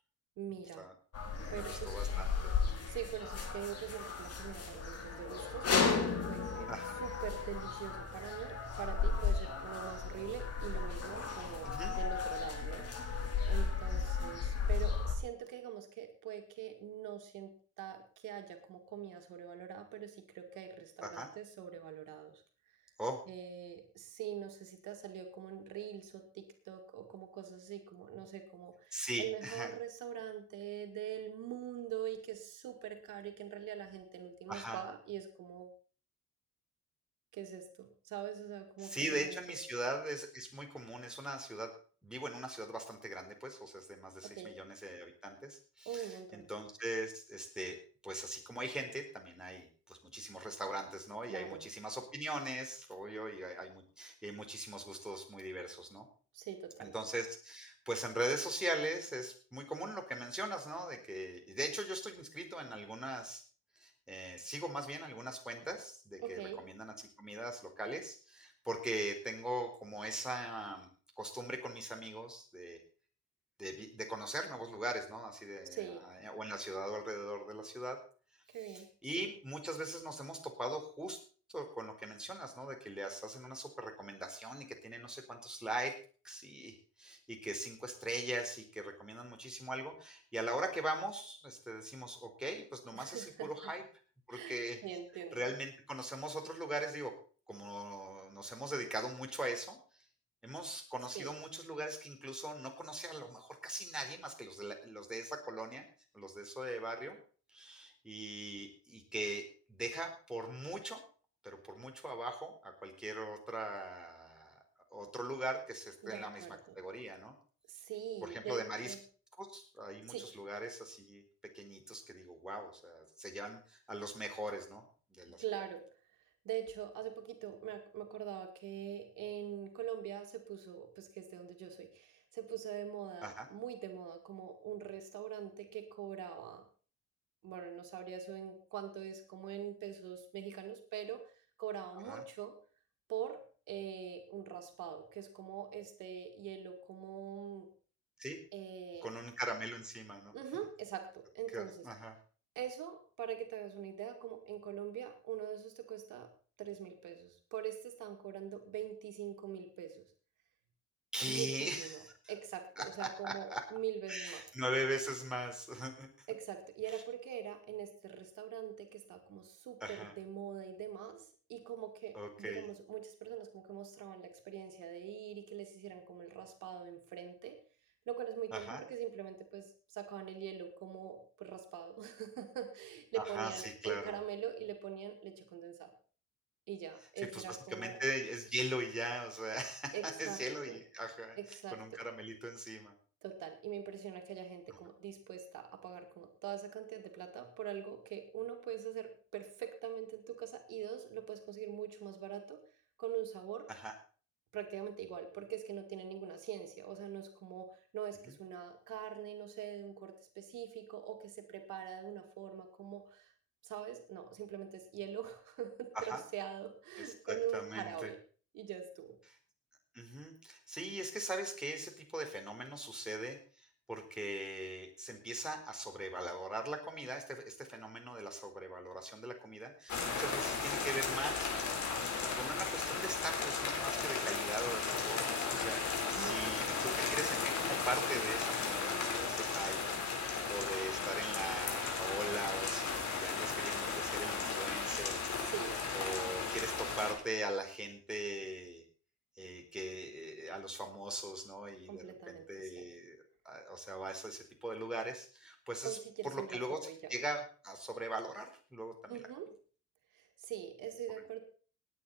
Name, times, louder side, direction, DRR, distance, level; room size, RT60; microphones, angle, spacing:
voice 1, 0.4-0.9 1.5-2.0 2.9-22.4 23.3-35.7 37.3-39.6 44.2-44.6 45.9-46.5 51.3-51.7 56.3-56.9 66.2-66.6 75.7-76.1 78.5-79.3 92.9-93.7 94.3-95.5 101.1-101.3 116.0-116.8 117.7-119.0 120.1-120.3 125.4-125.9 126.4-136.7 137.4-142.6 143.1-147.7 148.5-149.1 150.3-151.9 152.6-156.3 156.6-160.0 161.2-162.0 162.3-164.5 166.3-177.6 178.1-185.9 186.7-188.0 189.9-190.4 190.7-190.8 191.4-192.0 193.2-202.6 203.0-203.7 204.5-213.3 213.6-218.2 218.5-219.2 230.1-230.4 236.1-236.9 245.4-245.8 251.9-252.9 255.8-257.1 259.1-259.5 260.1-261.4, right 10 dB, 90° right, 5 dB, 2.1 m, -44 dB
sound 1, 1.1-15.2, left 5 dB, 55° left, 3.4 m, -35 dB
voice 2, 1.5-2.5 6.7-7.0 11.6-12.0 21.0-21.3 23.0-23.2 28.9-29.7 34.5-34.8 38.8-41.7 42.0-47.8 48.0-56.0 56.8-63.4 63.8-70.9 71.2-72.8 73.6-78.0 78.7-81.2 81.5-85.9 86.2-93.8 94.3-94.8 95.3-97.1 97.5-99.8 100.4-105.8 106.1-107.2 107.5-109.4 109.7-111.0 111.4-114.5 114.9-116.4 116.7-117.3 118.2-118.9 119.4-121.2 121.5-124.8 125.1-125.4 133.2-133.5 142.1-142.2 148.2-148.4 149.0-150.3 151.5-152.1 161.1-162.3 162.8-163.6 164.1-166.3 166.9-167.0 169.8-170.1 172.1-172.7 178.5-178.8 183.1-184.2 187.3-191.4 191.7-192.9 203.7-203.9 215.9-216.2 217.0-218.1 219.9-231.5 232.4-239.8 240.1-245.2 245.9-248.8 249.4-253.2 253.4-256.0 256.2-256.8 257.1-259.2, right 1 dB, ahead, 1 dB, 4.6 m, -41 dB
sound 2, 229.9-247.1, left 5 dB, 70° left, 4.2 m, -35 dB
19.0 x 9.3 x 4.2 m, 0.39 s
cardioid pair, 90°, 30 cm